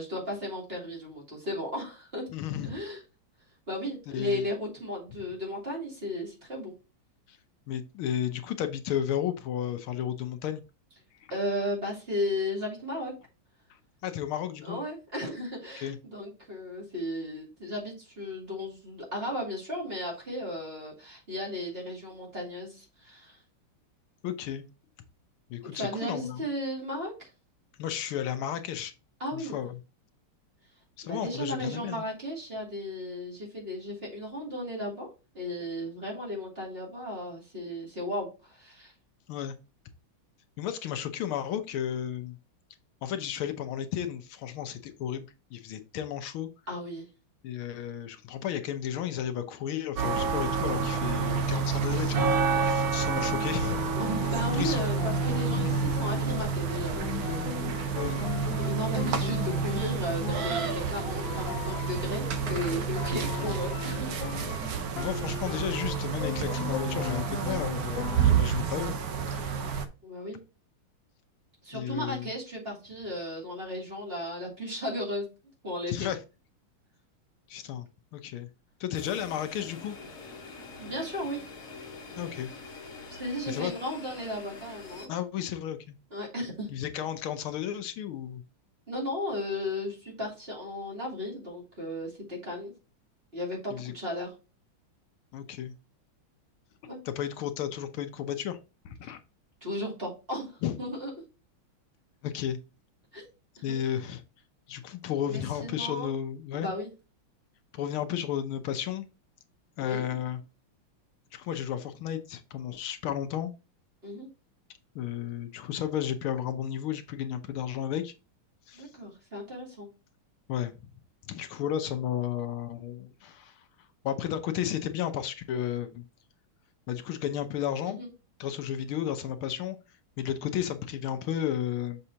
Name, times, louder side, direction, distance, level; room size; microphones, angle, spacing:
voice 1, 0.0-2.2 2.6-3.0 3.7-6.7 11.3-13.1 14.6-23.4 25.7-27.3 29.2-29.6 31.0-35.1 35.3-38.9 46.7-47.1 54.0-57.8 58.1-58.2 58.5-64.1 70.0-70.4 71.6-75.3 75.6-76.1 80.8-81.4 83.1-85.1 86.1-86.7 88.9-92.7 93.3-94.3 96.8-97.0 99.0-99.1 99.6-101.1 103.1-103.2 103.6-103.8 105.2-106.1 106.5-106.9 109.8-110.2 114.0-114.3 118.7-119.9 127.8-128.1, left 1 dB, 25° right, 2.6 m, -35 dB
voice 2, 2.3-2.8 4.1-4.4 7.3-7.4 7.7-10.6 14.0-14.8 15.8-16.0 24.2-24.6 25.5-26.4 27.8-28.9 29.3-29.8 31.0-32.0 39.3-39.5 40.6-42.4 43.0-46.5 47.4-52.3 52.5-53.8 54.5-54.8 55.5-55.8 57.9-58.2 63.4-63.6 64.9-69.0 69.3-69.4 71.7-72.3 75.9-76.2 77.5-77.9 78.1-78.5 78.8-80.0 82.2-82.5 83.5-83.7 85.1-85.9 86.7-88.4 93.7-93.9 95.3-95.7 97.0-98.6 98.8-99.2 100.6-100.8 102.2-102.6 103.6-104.2 104.7-106.7 107.7-109.0 109.8-110.4 111.3-113.5 114.9-118.1 118.7-118.8 120.5-120.7 121.3-123.5 124.0-126.0 126.9-128.0 128.4-129.8 130.2-132.0, left 10 dB, 80° left, 1.5 m, -33 dB
sound 1, 50.0-69.9, right 5 dB, 65° right, 1.0 m, -29 dB
sound 2, 53.1-68.7, left 8 dB, 60° left, 1.3 m, -39 dB
sound 3, 78.9-85.1, left 4 dB, 45° left, 1.6 m, -45 dB
6.7 x 5.3 x 2.8 m
omnidirectional pair, 2.4 m